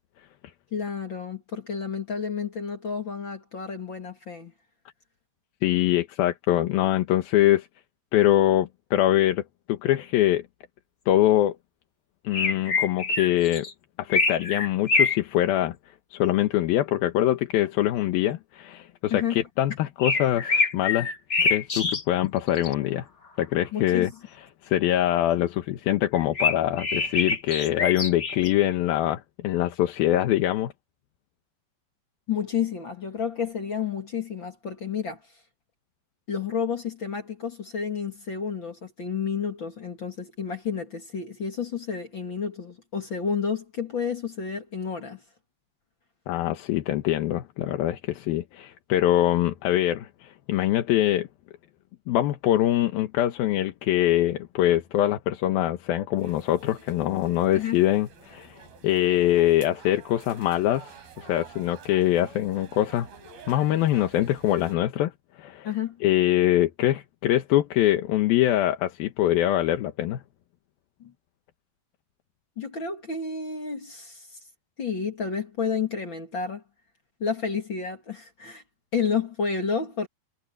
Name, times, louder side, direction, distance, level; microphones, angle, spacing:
voice 1, 0.7-4.5 19.1-19.4 23.7-24.1 32.3-35.2 36.3-45.2 57.5-57.8 65.6-66.0 71.0-71.1 72.6-74.4 74.8-76.6 77.2-78.6 78.9-80.1, left 6 dB, 40° left, 2.5 m, -30 dB
voice 2, 5.6-7.7 8.1-9.4 9.7-10.4 11.1-11.5 12.2-13.7 14.0-15.8 16.1-21.1 21.4-23.1 23.4-24.1 24.6-30.7 46.3-51.3 52.1-63.1 63.5-65.1 65.4-65.7 66.0-70.2, left 13 dB, 85° left, 3.0 m, -23 dB
sound 1, 12.3-13.7 14.1-15.2 20.0-22.0 22.5-22.7 26.1-28.5, left 4 dB, 65° left, 0.6 m, -25 dB
sound 2, 56.2-64.8, right 7 dB, 85° right, 5.4 m, -49 dB
omnidirectional pair, 4.2 m